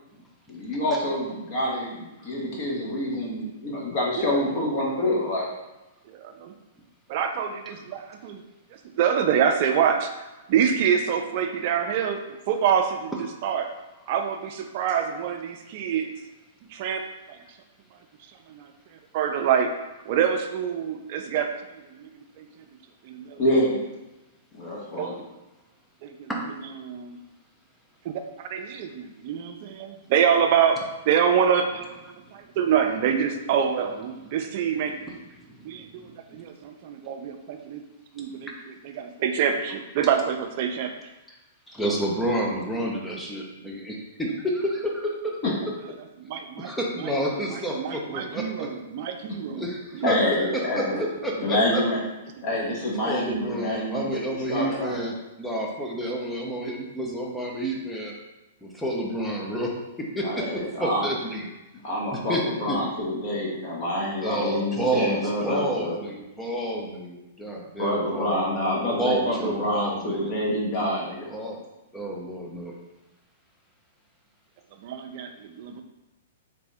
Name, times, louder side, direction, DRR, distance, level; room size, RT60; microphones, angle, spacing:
voice 1, 0.5-5.5 23.4-23.8 24.5-25.2 45.4-45.5 50.0-51.0 51.4-52.0 52.4-54.9 60.2-61.0 61.8-66.0 67.8-71.2, left 1 dB, 40° left, -4 dB, 1.3 m, -27 dB
voice 2, 6.1-6.5 7.1-8.4 8.7-12.2 12.5-13.1 13.4-13.7 14.1-16.1 16.7-17.0 17.3-17.4 18.5-18.7 19.1-19.7 20.1-22.5 23.0-23.4 25.0-25.1 26.0-26.3 26.6-27.2 28.0-34.9 35.6-37.8 38.1-38.5 38.8-40.9 46.2-47.1 47.4-49.7 49.9-50.1 74.8-75.8, right 8 dB, 50° right, 5 dB, 0.4 m, -26 dB
voice 3, 35.4-36.1 41.7-45.4 46.6-48.7 49.6-50.2 50.5-51.8 53.0-58.1 58.6-61.5 62.1-62.8 64.2-68.4 69.0-70.3 71.3-71.6 71.9-72.7, right 1 dB, 5° left, -2 dB, 0.7 m, -30 dB
3.5 x 2.5 x 3.4 m, 0.99 s
hypercardioid pair, 125°, 0 cm